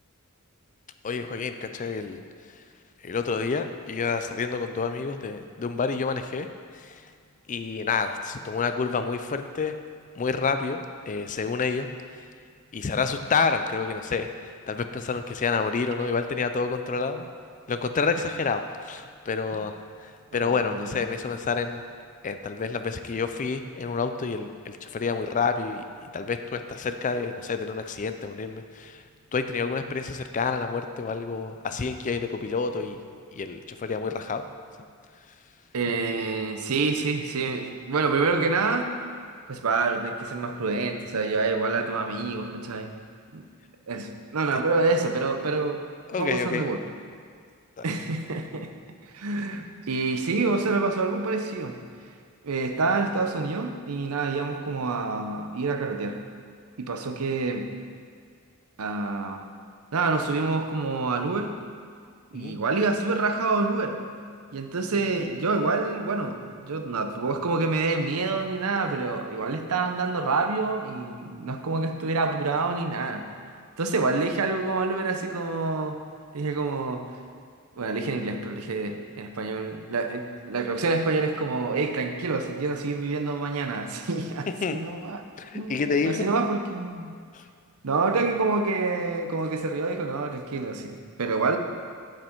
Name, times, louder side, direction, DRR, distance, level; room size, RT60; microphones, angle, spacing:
voice 1, 1.0-2.2 2.6-2.7 3.0-6.5 6.7-7.1 7.5-9.7 10.2-12.2 12.7-17.2 17.7-21.8 22.2-25.8 26.1-29.0 29.3-33.0 33.3-34.5 46.1-46.6 47.8-47.9 62.3-62.6 84.6-84.8 85.4-86.3 87.3-87.5, left 4 dB, 35° left, 8 dB, 0.4 m, -29 dB
voice 2, 20.3-21.0 35.7-38.9 39.5-42.9 43.3-43.4 43.9-45.8 46.2-46.8 47.8-48.7 49.1-51.8 52.4-56.2 56.8-57.7 58.8-59.4 59.9-61.5 62.3-64.0 64.5-73.3 73.8-76.0 76.3-77.0 77.8-85.2 85.5-87.1 87.8-91.6, right 3 dB, 85° right, 6 dB, 0.7 m, -27 dB
7.7 x 7.5 x 4.5 m, 2.1 s
head